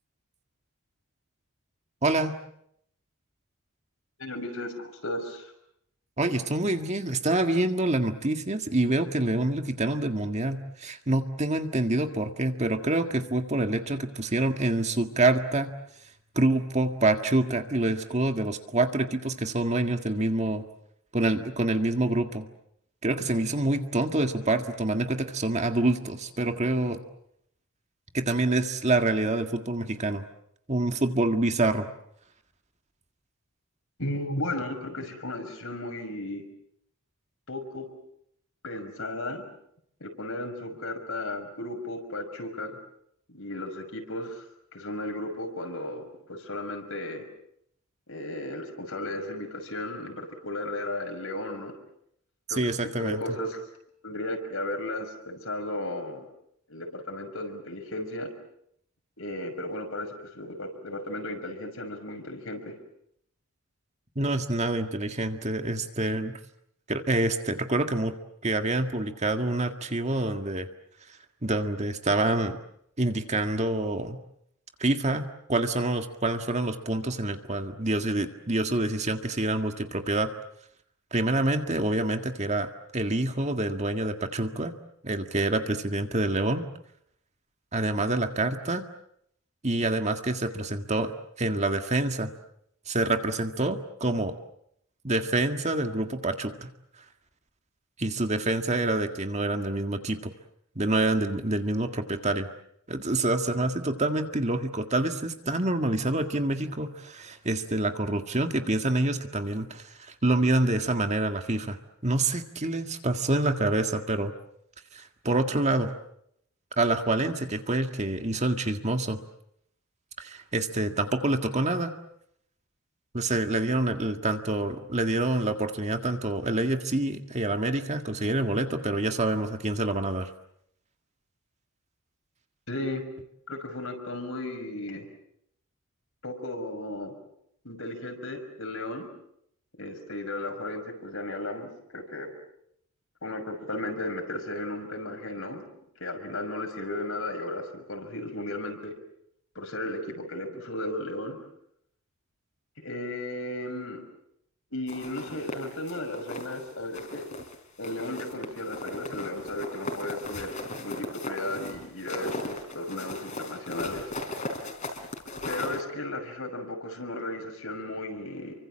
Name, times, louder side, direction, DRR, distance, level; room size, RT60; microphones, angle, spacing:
voice 1, 2.0-2.3 6.2-15.7 16.4-20.7 21.1-22.5 23.0-27.0 28.1-30.2 30.7-31.9 52.5-53.2 64.2-66.3 66.9-68.1 68.4-70.7 71.4-72.6 73.0-74.2 74.8-75.2 75.5-80.3 81.1-84.7 85.0-86.6 87.7-88.9 89.6-91.1 91.4-92.3 92.9-94.3 95.0-96.7 98.0-100.3 100.8-102.5 102.9-114.3 114.9-115.9 116.8-119.2 120.2-121.9 123.1-130.3, right 2 dB, 30° right, 6 dB, 1.8 m, -27 dB
voice 2, 4.2-5.5 34.0-36.4 37.5-37.9 38.6-39.4 40.0-42.8 43.3-44.4 44.7-47.2 48.1-51.7 52.5-53.6 54.0-56.2 56.7-58.3 59.2-62.8 132.7-133.0 133.5-135.0 136.2-137.1 137.6-139.1 139.8-142.3 143.2-145.6 146.0-148.9 149.5-151.4 152.8-154.0 154.7-157.3 157.8-160.5 160.8-164.1 165.5-168.5, left 1 dB, 65° left, 5 dB, 6.0 m, -35 dB
sound 1, 154.9-156.6 156.9-157.6 157.8-165.8, left 2 dB, 35° left, 4.2 m, -37 dB
29.5 x 24.5 x 7.6 m, 0.73 s
head